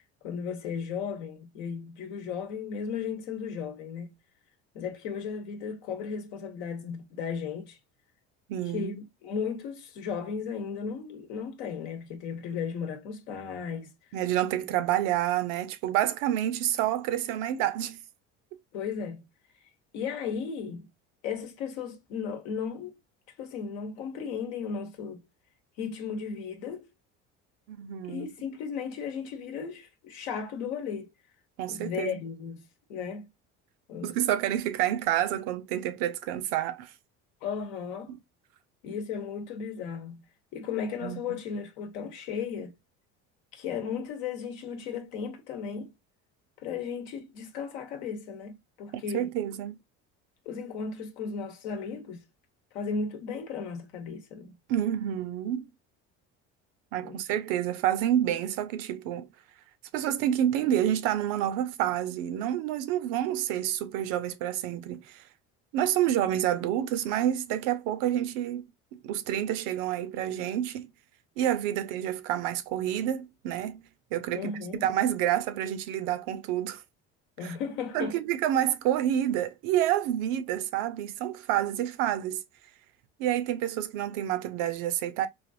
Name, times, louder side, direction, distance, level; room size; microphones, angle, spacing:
voice 1, 0.2-4.1 4.7-7.8 8.7-13.9 18.7-19.2 19.9-20.9 21.2-23.0 23.4-25.2 25.8-26.9 28.1-31.1 31.7-32.6 32.9-33.3 33.9-34.2 37.4-38.1 38.8-40.2 40.5-42.7 43.5-45.9 46.6-49.3 50.4-52.2 52.7-54.5 57.0-57.2 74.3-74.8 77.4-78.2, left 6 dB, 90° left, 1.0 m, -35 dB
voice 2, 8.5-9.0 14.1-18.0 27.7-28.3 31.6-32.2 34.0-36.9 41.0-41.2 48.9-49.8 54.7-55.7 56.9-59.3 59.9-65.2 65.7-68.7 68.9-70.9 71.4-73.8 74.1-74.5 74.8-76.8 77.4-77.6 77.9-82.4 83.2-85.3, right 11 dB, 80° right, 0.6 m, -28 dB
3.4 x 2.5 x 2.5 m
supercardioid pair, 95°, 33 cm